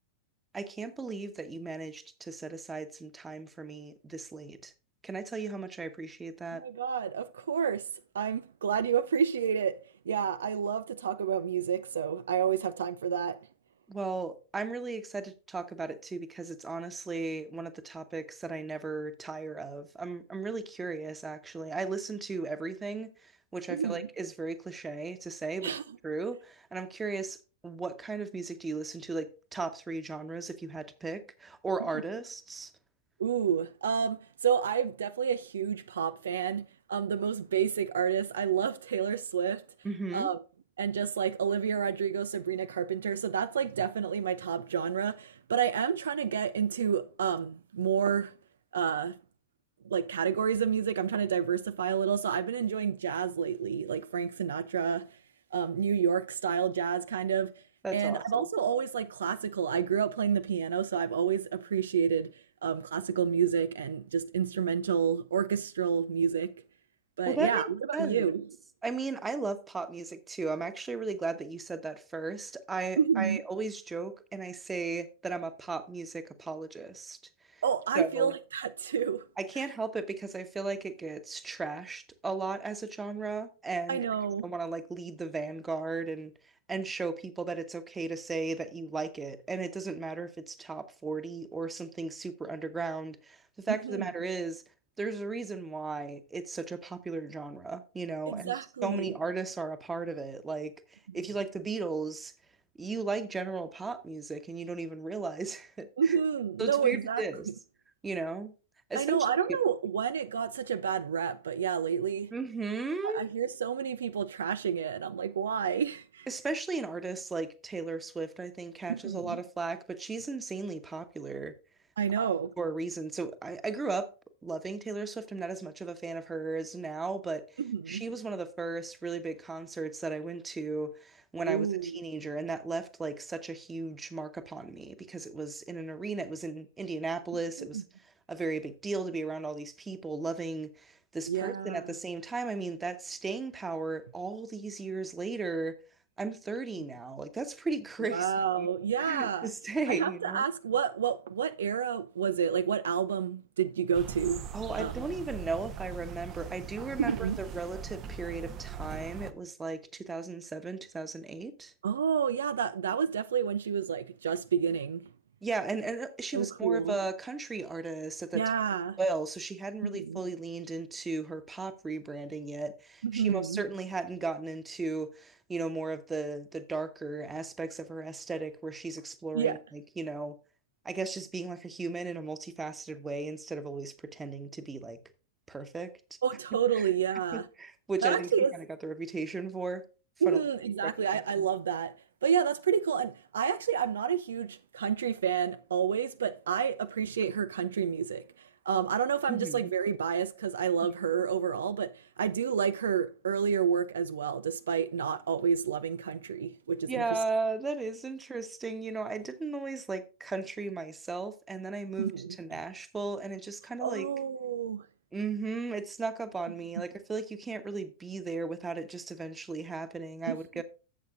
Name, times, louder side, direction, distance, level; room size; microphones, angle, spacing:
voice 1, 0.5-4.7 5.0-6.6 13.9-25.7 26.0-27.4 27.6-32.7 39.8-40.3 57.8-58.4 67.3-67.6 67.9-68.3 68.8-77.2 77.5-77.6 77.9-78.3 79.4-84.0 84.4-86.3 86.7-94.6 95.0-102.3 102.8-106.1 106.6-107.5 108.0-108.5 108.9-109.2 109.5-109.6 112.3-113.3 116.3-121.5 122.2-122.3 122.6-124.1 124.4-127.6 127.9-137.8 138.3-145.8 146.2-148.3 148.6-148.7 149.0-150.4 154.5-161.7 165.4-168.5 169.0-180.4 180.8-185.0 185.5-185.9 186.7-186.9 187.3-189.8 190.3-190.4 190.8-190.9 191.4-191.5 199.3-199.7 206.9-212.1 212.4-214.0 215.1-220.6, right 4 dB, 15° right, 1.1 m, -36 dB
voice 2, 6.5-7.9 8.1-9.8 10.1-13.4 23.7-24.1 25.6-25.8 33.2-39.6 40.1-40.4 40.8-48.3 48.7-49.2 49.8-55.2 55.5-57.5 57.9-66.5 67.2-68.4 73.0-73.4 77.6-79.2 79.6-79.7 83.9-84.4 93.7-94.1 98.3-99.1 106.0-107.2 108.9-112.3 113.0-116.3 118.9-119.4 122.0-122.5 127.6-128.0 131.5-132.0 141.3-141.9 148.0-149.5 149.9-154.4 154.8-154.9 157.0-157.4 161.8-165.1 166.3-166.9 168.3-169.0 169.8-170.2 173.0-173.6 179.3-179.6 186.2-187.4 188.0-188.5 190.2-191.9 192.2-207.0 212.0-212.4 213.8-214.9 220.3-220.6, right 8 dB, 65° right, 0.3 m, -29 dB
sound 1, 153.9-159.3, right 6 dB, 30° right, 0.7 m, -41 dB
12.5 x 7.7 x 2.5 m
figure-of-eight pair, 90°, 0 cm